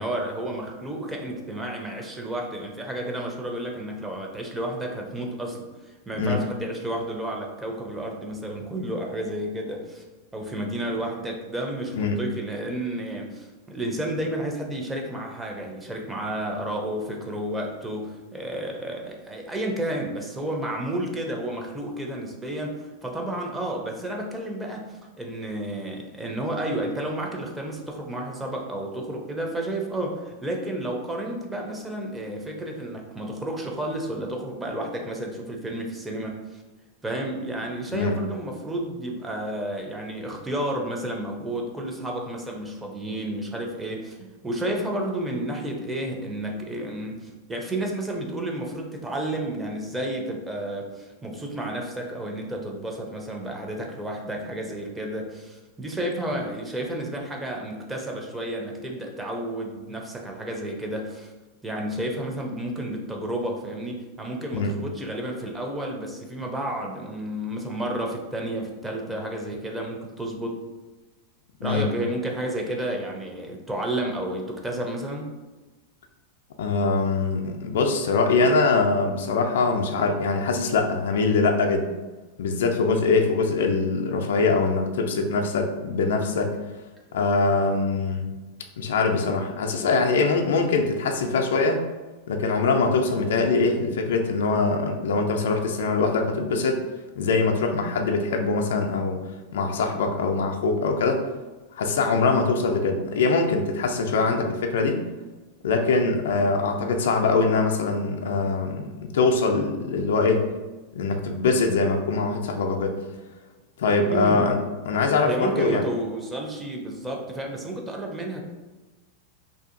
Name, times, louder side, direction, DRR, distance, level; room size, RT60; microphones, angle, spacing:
voice 1, 0.0-10.0 10.3-36.6 37.0-61.3 61.6-70.6 71.6-75.3 114.1-114.6 115.2-118.4, right 1 dB, 10° right, 0 dB, 0.5 m, -31 dB
voice 2, 76.6-81.9 82.4-86.6 87.1-88.3 88.8-91.8 92.3-96.8 97.2-99.2 99.5-101.2 101.8-105.0 105.6-110.5 110.9-113.0 113.8-114.6 114.8-115.8, left 4 dB, 70° left, 3 dB, 0.3 m, -23 dB
2.6 x 2.4 x 2.5 m, 1.2 s
hypercardioid pair, 95°, 0 cm